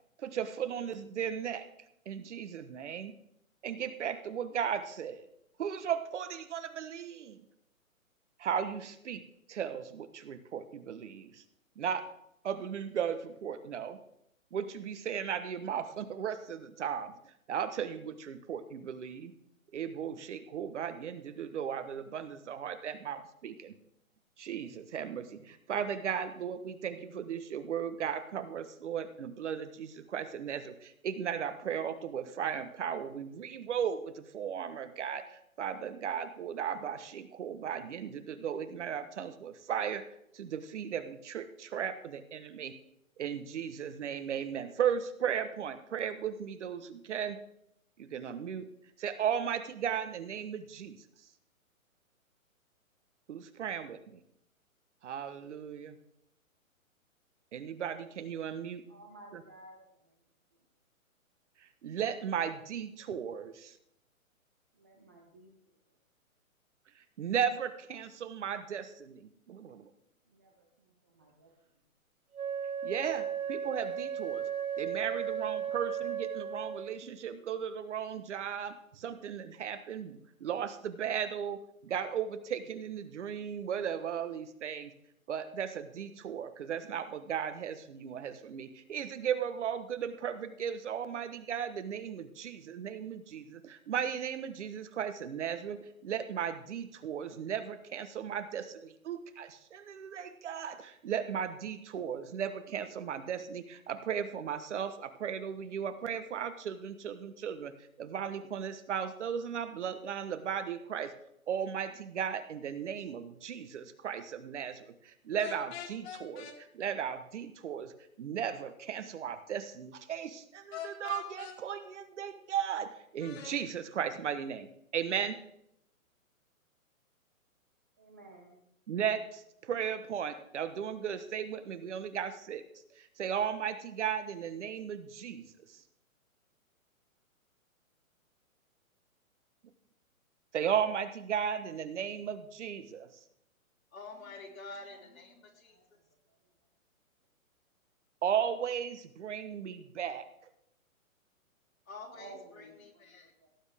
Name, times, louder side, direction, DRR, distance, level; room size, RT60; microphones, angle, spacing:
voice 1, 0.2-1.7 2.1-3.1 3.6-5.2 5.6-7.4 8.4-9.2 9.5-11.4 11.8-12.1 12.4-14.0 14.5-19.3 19.7-23.7 24.4-40.0 40.3-42.7 43.2-47.4 48.0-48.7 49.0-51.0 53.3-54.2 55.0-56.0 57.5-58.8 59.3-59.4 61.6-63.8 67.0-69.9 72.8-74.4 74.8-84.9 85.3-107.7 108.0-111.1 111.5-117.9 118.2-125.4 128.9-132.6 133.0-135.5 135.7-135.8 140.5-143.1 148.2-150.3, right 8 dB, 55° right, 11 dB, 1.3 m, -36 dB
voice 2, 58.9-60.1 64.7-65.7 70.3-71.5 128.0-128.6 145.7-145.8 152.1-153.5, right 2 dB, 10° right, 1 dB, 0.4 m, -54 dB
Wind instrument woodwind instrument, 72.3-77.0, right 8 dB, 90° right, 1.4 m, -35 dB
sound 1, 115.4-116.6 120.7-121.6 123.2-123.6, left 9 dB, 45° left, 2.2 m, -43 dB
voice 3, 143.9-145.8 151.9-153.3, left 3 dB, 75° left, 1 dB, 3.1 m, -48 dB
17.5 x 8.3 x 3.5 m, 0.76 s
hypercardioid pair, 135°, 42 cm